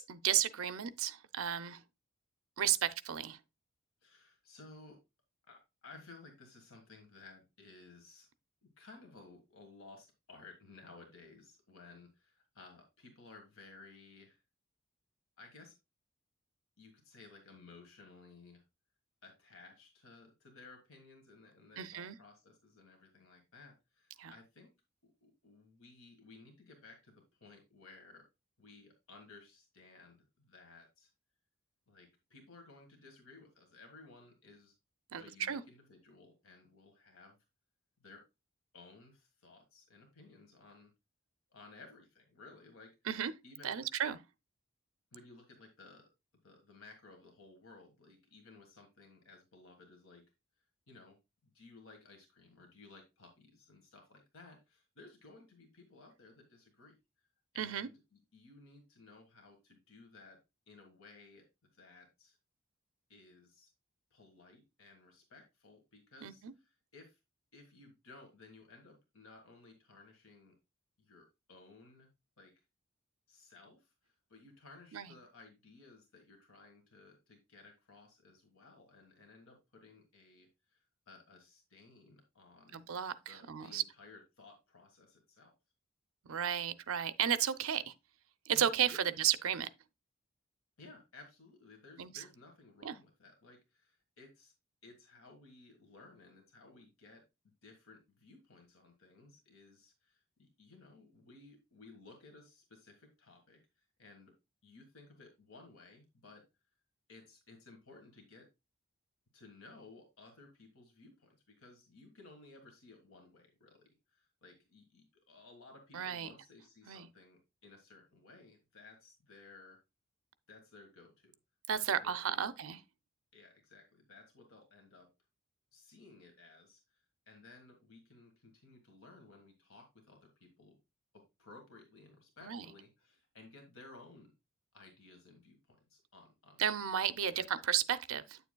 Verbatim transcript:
disagreement um, respectfully. So I I feel like this is something that is kind of a, a lost art nowadays when uh, people are very, I guess you could say, like, emotionally attached to to their opinions and, the, and their thought Hmm. processes and everything like that. Yeah. I think w- we we need to get back to the point where we understand that, like, people are going to disagree with us. Everyone is a That's true. unique individual and will have their own thoughts and opinions on on everything, really. Like, Hmm. That even is true. when you look at, like, the the the macro of the whole world, like, even with something as beloved as, like, you know, do you like ice cream or do you like puppies and stuff like that, there's going to be people out there that disagree. Hmm. And y- you need to know how to do that in a way that is polite and respectful, because Hmm. if if you don't, then you end up not only tarnishing your own, like, self, but you tarnish Right. the ideas that you're trying to to get across as well, and and end up putting a a, a stain A on block the the almost. entire thought process itself. Right. Right. And it's okay. It's okay for Yeah, the disagreement. yeah, absolutely. There's Maybe. s- there's nothing Yeah. wrong with that. Like, it's it's how we learn and it's how we get different viewpoints on things is y- you know, we we look at a specific topic and you think of it one way, but it's it's important to get to know other people's viewpoints, because you can only ever see it one way, really. Like, y- y- a lot of people, Right. once they see Right. something in a certain way, that's their that's their go-to. That's That's their what they aha. will Okay. Yeah, exactly. That's what they'll end up seeing it as. And then we can continue to learn when we talk with other people appropriately and Right. respectfully and get their own ideas and viewpoints on on There might be a different perspective.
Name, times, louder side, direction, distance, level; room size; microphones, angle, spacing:
voice 1, 0.0-1.8 2.6-3.4 21.8-22.2 24.2-24.3 35.1-35.6 43.1-43.3 43.6-44.2 57.6-57.9 66.2-66.5 74.9-75.1 82.7-83.8 86.2-87.9 88.5-89.7 92.0-92.2 92.8-92.9 115.9-116.3 116.9-117.1 121.7-122.8 132.4-132.7 136.6-138.4, right 9 dB, 85° right, 0.6 m, -33 dB
voice 2, 4.0-5.0 5.5-8.3 8.6-14.4 15.4-15.7 16.8-18.6 19.2-24.7 25.0-28.3 28.6-31.1 31.9-34.7 35.2-37.4 38.0-38.2 38.7-40.9 41.5-42.9 43.4-43.9 45.1-46.0 46.4-50.2 50.9-51.2 51.4-56.9 57.5-60.4 60.7-61.4 61.7-62.4 63.1-63.7 64.1-67.2 67.5-70.5 71.0-72.1 72.4-72.5 73.3-82.8 83.3-85.5 88.5-89.1 90.8-94.5 94.8-97.2 97.6-104.3 104.6-106.4 107.1-108.5 109.3-119.8 120.5-121.3 121.7-122.5 123.3-125.1 125.7-130.8 131.1-134.3 134.7-136.6 137.2-137.5, left 3 dB, 85° left, 1.7 m, -57 dB
9.0 x 7.0 x 2.2 m
head